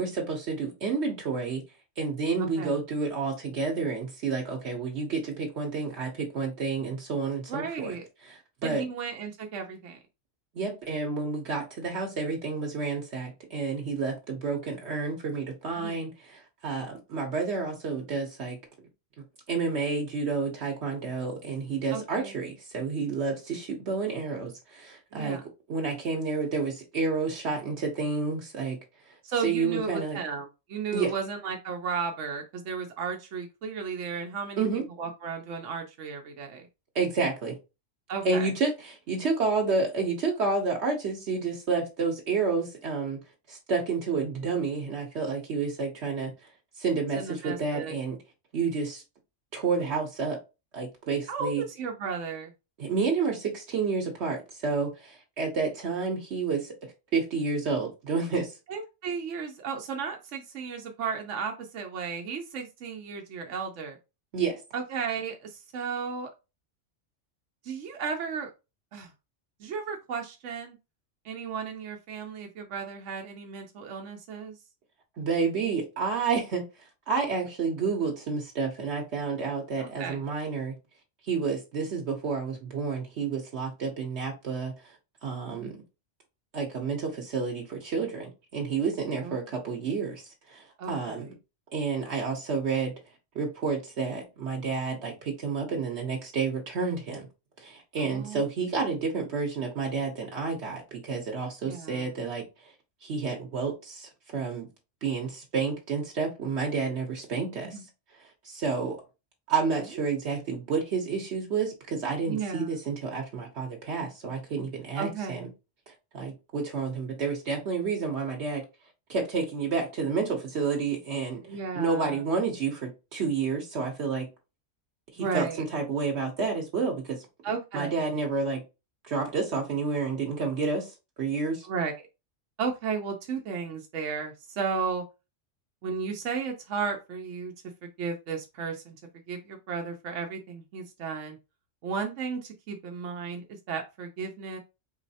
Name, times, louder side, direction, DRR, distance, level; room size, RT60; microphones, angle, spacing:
voice 1, 0.0-1.6 2.0-7.9 8.2-8.8 10.5-18.6 19.5-25.4 25.7-28.8 29.4-30.2 30.9-31.1 34.6-34.8 36.9-37.6 38.2-43.2 43.5-46.3 46.8-48.2 48.5-49.0 49.5-50.4 50.7-51.6 52.8-56.7 57.1-58.6 64.3-64.6 75.2-76.7 77.1-80.7 81.3-84.7 85.2-85.8 86.5-90.2 90.5-91.3 91.7-92.9 93.3-97.3 97.6-102.7 103.0-104.7 105.0-107.8 108.4-109.0 109.5-115.5 115.9-118.6 119.1-121.4 121.7-124.3 125.1-127.2 127.7-128.6 129.1-130.9 131.2-131.7, right 4 dB, 70° right, 0 dB, 1.1 m, -30 dB
voice 2, 2.4-2.8 7.5-8.1 8.6-10.0 15.8-16.0 21.9-22.3 25.1-25.4 29.2-34.6 35.0-36.7 38.1-38.5 47.2-48.0 51.3-52.5 58.7-64.0 64.7-66.3 67.6-68.5 68.9-69.1 69.6-70.8 71.2-74.6 79.8-80.2 85.5-85.8 89.2-89.4 90.8-91.3 98.0-98.4 101.6-102.1 107.6-107.8 110.3-110.4 112.3-112.7 115.0-115.5 121.4-122.2 125.2-125.6 127.4-128.0 131.6-132.1 132.6-135.0 135.8-137.5 138.0-139.0 139.3-141.4 141.8-144.6, right 5 dB, 85° right, 3 dB, 1.0 m, -34 dB
4.5 x 3.1 x 2.7 m, 0.27 s
omnidirectional pair, 1.2 m